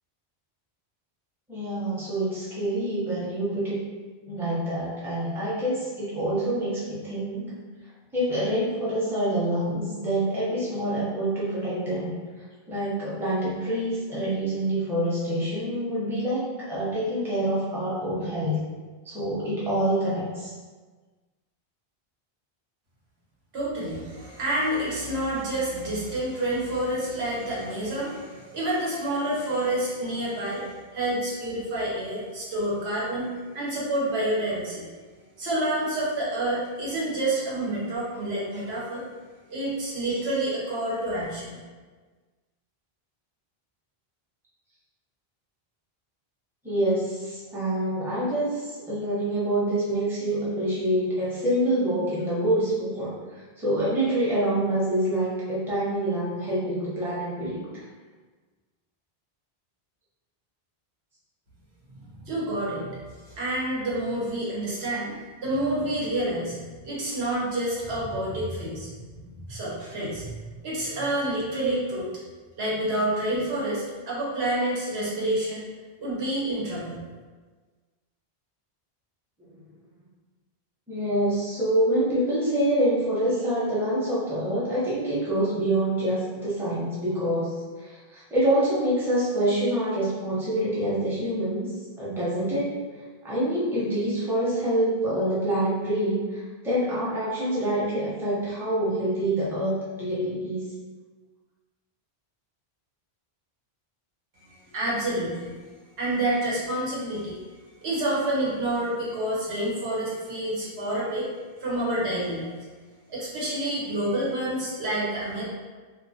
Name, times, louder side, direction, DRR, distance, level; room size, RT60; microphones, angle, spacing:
voice 1, 1.5-3.8 4.3-7.5 8.1-12.2 12.7-18.6 19.0-20.5 46.6-57.8 80.9-91.7 92.0-92.7 93.2-100.7, right 1 dB, 5° right, -9 dB, 0.5 m, -26 dB
voice 2, 23.5-34.9 35.4-39.0 39.5-41.6 62.0-63.0 63.4-65.1 65.4-70.3 70.6-72.1 72.6-75.7 76.0-77.0 104.5-105.6 106.0-107.4 107.8-111.3 111.6-112.5 113.1-115.4, right 1 dB, 85° right, -6 dB, 1.1 m, -28 dB
2.5 x 2.3 x 2.6 m, 1.4 s
omnidirectional pair, 1.0 m